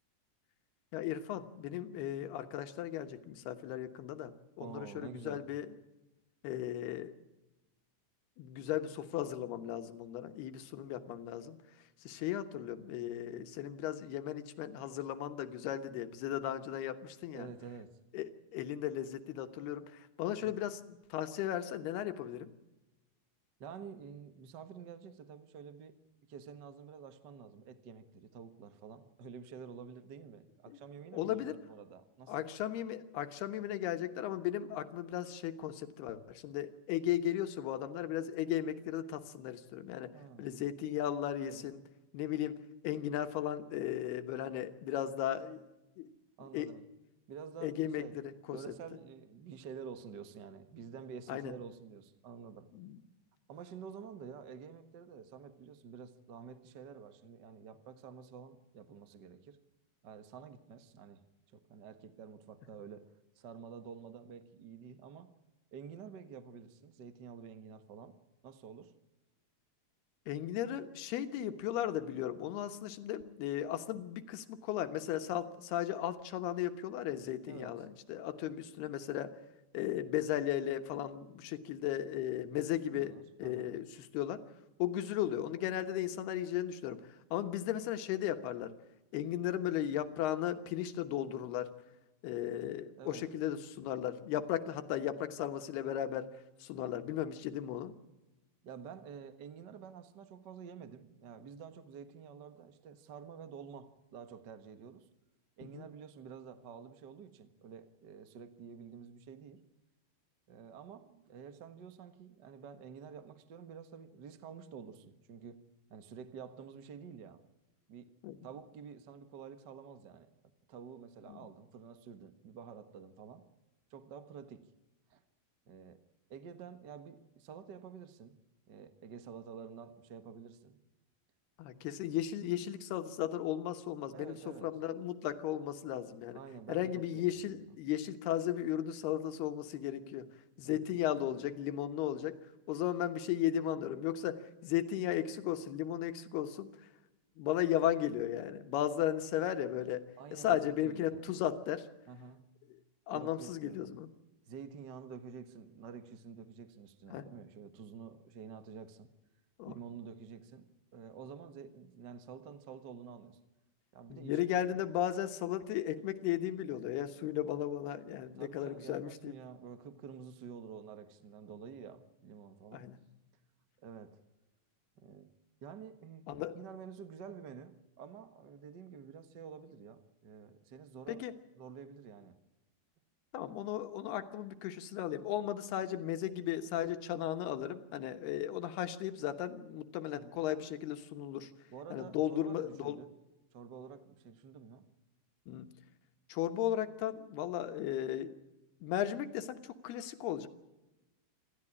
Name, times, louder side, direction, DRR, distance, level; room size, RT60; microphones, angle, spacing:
voice 1, 0.9-5.8 6.4-7.1 8.4-11.6 12.0-17.5 18.1-22.5 30.7-30.8 31.1-31.6 32.3-40.1 40.4-41.8 42.1-42.6 42.8-45.6 46.0-46.1 46.5-46.7 47.6-48.6 51.3-51.5 52.7-53.0 70.3-79.3 79.7-83.1 83.4-84.4 84.8-88.7 89.1-91.7 92.2-96.3 96.6-97.9 105.7-105.9 118.2-118.4 121.3-121.5 131.6-136.4 136.7-140.3 140.6-142.4 142.7-146.9 147.4-150.0 150.3-151.9 153.1-154.1 157.1-157.3 159.6-159.8 164.1-169.3 172.7-173.0 176.3-176.6 181.1-181.3 183.3-191.5 191.9-193.0 195.5-195.7 196.3-198.4 198.8-200.5, left 11 dB, 90° left, 9 dB, 3.3 m, -36 dB
voice 2, 4.6-5.4 17.3-18.0 20.2-20.6 23.6-25.9 26.3-32.5 40.1-40.6 41.4-41.7 46.4-46.8 47.3-48.2 48.5-52.7 53.5-59.6 60.0-61.3 61.5-65.3 65.7-68.2 68.4-68.9 77.5-77.7 82.9-83.7 93.0-93.2 98.6-105.1 105.6-109.6 110.5-115.6 115.9-117.4 117.9-118.1 118.4-120.3 120.7-123.5 123.9-124.7 125.1-125.2 125.7-126.0 126.3-128.4 128.7-130.8 134.1-134.7 136.3-137.4 140.6-140.9 150.2-151.4 152.1-152.4 153.1-153.9 154.5-159.1 159.6-163.4 163.9-164.5 165.9-166.1 168.2-172.9 173.8-174.2 174.9-175.3 175.6-181.2 181.6-182.4 190.1-190.4 191.7-193.1 193.5-194.9, right 7 dB, 85° right, 10 dB, 0.9 m, -49 dB
26.5 x 14.5 x 9.9 m, 1.0 s
omnidirectional pair, 4.4 m